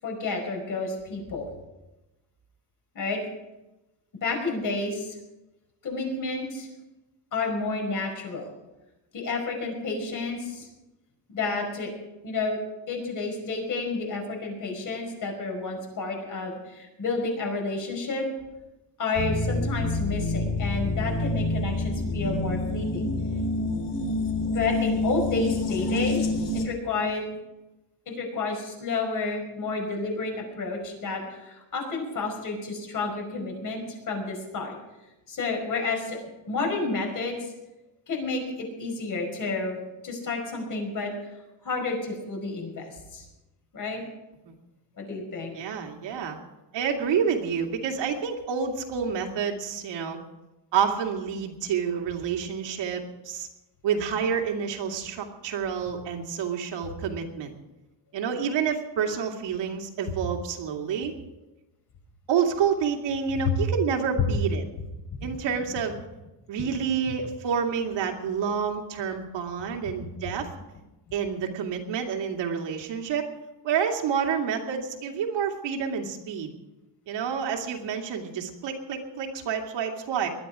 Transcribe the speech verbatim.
forget or ghost people. Right? Back in days, commitments are more natural. The effort and patience that, uh, you know, in today's dating, the effort and patience that were once part of building a relationship are sometimes missing, and that can make connections feel more fleeting. But in old days dating, it required it requires a slower, more deliberate approach that often fostered to stronger commitment from the start. So whereas modern methods can make it easier to to start something but harder to fully invest. Right? What do you think? Yeah, yeah. I agree with you because I think old school methods, you know, often lead to relationships with higher initial structural and social commitment. You know, even if personal feelings evolve slowly, old school dating, you know, you can never beat it in terms of really forming that long term bond and depth in the commitment and in the relationship. Whereas modern methods give you more freedom and speed. You know, as you've mentioned, you just click, click, click, swipe, swipe, swipe.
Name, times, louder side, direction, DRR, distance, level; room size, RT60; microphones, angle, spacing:
voice 1, 0.0-1.5 3.0-3.2 4.2-5.2 5.8-6.7 7.3-8.5 9.1-10.7 11.3-11.9 12.2-12.6 12.9-18.3 19.0-23.1 24.5-26.3 26.5-27.3 28.1-34.8 35.3-36.2 36.5-37.5 38.1-39.8 40.0-41.1 41.6-43.3 43.7-44.1 45.0-45.6 63.4-63.6 64.2-64.3 65.2-65.3 70.2-70.3, left 3 dB, 45° left, 1 dB, 5.2 m, -30 dB
sound 1, 19.2-26.6, left 2 dB, 60° left, 3.3 m, -27 dB
voice 2, 45.6-46.4 46.7-50.2 50.7-53.5 53.8-57.5 58.1-61.1 62.3-64.6 65.2-66.0 66.5-70.5 71.1-73.2 73.6-76.5 77.1-80.3, right 7 dB, 70° right, 2 dB, 2.5 m, -28 dB
20.0 x 12.0 x 4.9 m, 0.99 s
cardioid pair, 165°, 44 cm